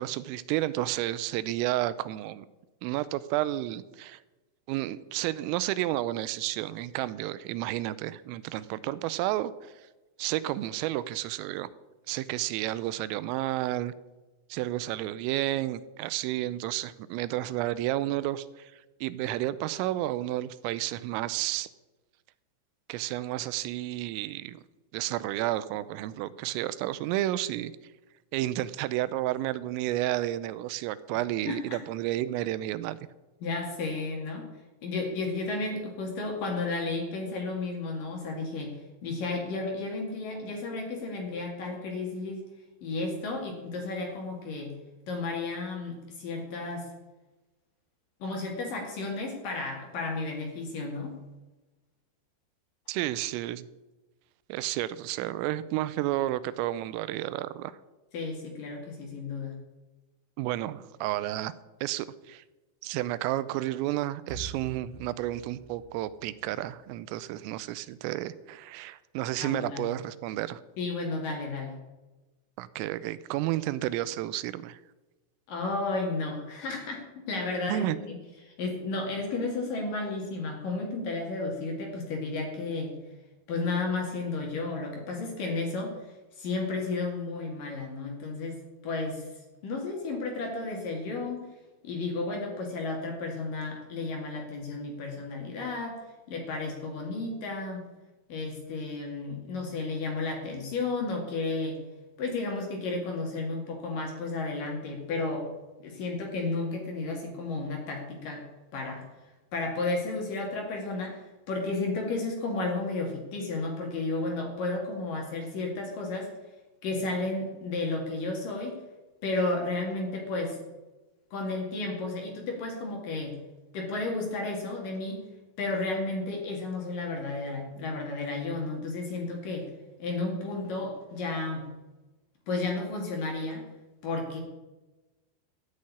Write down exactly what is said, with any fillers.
para subsistir, entonces sería como una total, un- ser- no sería una buena decisión. En cambio, imagínate, me transporto al pasado, sé cómo, sé lo que sucedió, sé que si algo salió mal, si algo salió bien, así, entonces me trasladaría a uno de los, y viajaría al pasado a uno de los países más, que sean más así desarrollados, como por ejemplo, qué sé yo, Estados Unidos, y, e intentaría robarme alguna idea de negocio actual y, y la pondría ahí y me haría millonario. Ya sé, ¿no? Y Yo, yo, yo también justo cuando la leí pensé lo mismo, ¿no? O sea, dije, dije, "Ay, ya, ya vendría, ya sabría que se vendría tal crisis y esto, y entonces haría como que tomaría mm, ciertas, como ciertas acciones para, para mi beneficio, ¿no? Sí, sí, es cierto, o sea, es más que todo lo que todo el mundo haría, la verdad. Sí, sí, claro que sí, sin duda. Bueno, ahora eso, se me acaba de ocurrir una, es un- una pregunta un poco pícara, entonces no sé si te, no sé si me la Habla. puedes responder. Sí, bueno, dale, dale. Ok, ok, ¿cómo intentarías seducirme? Ay, no. La verdad es que, es, no, es que en eso soy malísima. ¿Cómo intentaría seducirte? Pues te diría que, pues nada más siendo yo. Lo que pasa es que en eso siempre he sido muy mala, ¿no? Entonces, pues, no sé, siempre trato de ser yo y digo, bueno, pues si a la otra persona le llama la atención mi personalidad, le parezco bonita, este, mm, no sé, le llamo la atención o quiere, pues digamos que quiere conocerme un poco más, pues adelante, pero siento que nunca he tenido así como una táctica para, para poder seducir a otra persona, porque siento que eso es como algo medio ficticio, ¿no? Porque digo, bueno, puedo como hacer ciertas cosas que salen de lo que yo soy, pero realmente pues con el tiempo, o sea, y tú te puedes como que, te puede gustar eso de mí, pero realmente esa no soy la verdadera, la verdadera yo, ¿no? Entonces siento que en un punto ya, pues ya no funcionaría porque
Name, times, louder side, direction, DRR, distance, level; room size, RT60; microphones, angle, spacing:
voice 1, 0.0-2.5 2.8-4.2 4.7-9.7 10.2-11.7 12.1-13.9 14.5-18.7 19.0-21.7 22.9-24.6 24.9-27.7 28.3-33.0 52.9-53.7 54.5-57.7 60.4-61.5 61.8-62.4 62.8-70.6 72.6-74.8 77.7-78.0, right 15 dB, 90° right, 16 dB, 3.3 m, -31 dB
voice 2, 33.4-34.4 34.8-42.4 42.8-44.7 45.1-46.9 48.2-51.1 58.1-59.6 69.4-69.8 70.8-71.7 75.5-78.2 78.4-83.0 83.5-89.2 89.6-91.5 91.8-96.0 96.3-97.8 98.3-101.8 102.2-105.5 105.8-108.4 108.7-109.0 109.5-116.3 116.8-118.8 119.2-120.6 121.3-123.4 123.7-125.2 125.6-129.7 130.0-131.7 132.5-133.6 134.0-134.4, left 3 dB, 50° left, 1 dB, 3.1 m, -33 dB
sound 1, 64.3-67.4, right 4 dB, 50° right, 2.2 m, -46 dB
13.5 x 6.4 x 9.7 m, 1.1 s
omnidirectional pair, 5.8 m